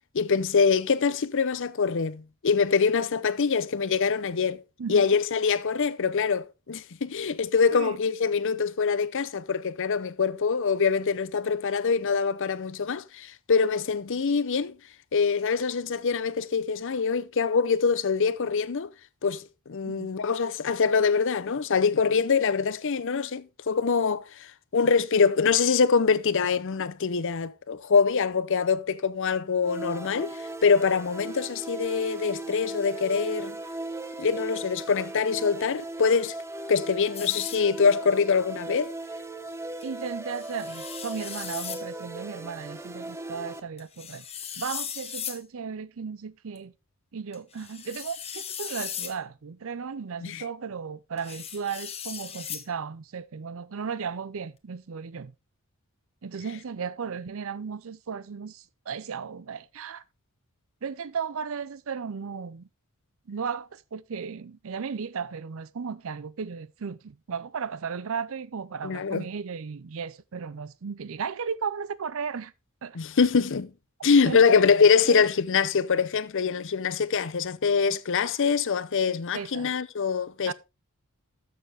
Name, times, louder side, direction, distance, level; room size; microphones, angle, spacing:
voice 1, 0.1-4.6 4.9-14.7 15.1-18.9 19.2-24.5 24.7-33.6 34.2-36.4 36.7-38.9 50.2-50.4 68.8-69.2 72.9-73.7 74.0-80.5, left 5 dB, 60° left, 0.6 m, -24 dB
sound 1, 29.6-43.6, right 2 dB, 10° right, 0.7 m, -38 dB
sound 2, 37.1-37.6 39.8-39.9 40.3-41.8 43.8-45.4 46.6-46.7 47.3-49.2 51.2-52.7, left 8 dB, 25° left, 1.1 m, -37 dB
voice 2, 39.8-44.2 44.6-46.7 47.1-55.3 56.2-60.0 60.8-62.7 63.3-72.5 72.8-73.0 74.2-74.4 75.1-75.2 79.3-79.7 80.5-80.6, right 6 dB, 65° right, 0.5 m, -35 dB
13.0 x 6.8 x 3.5 m
head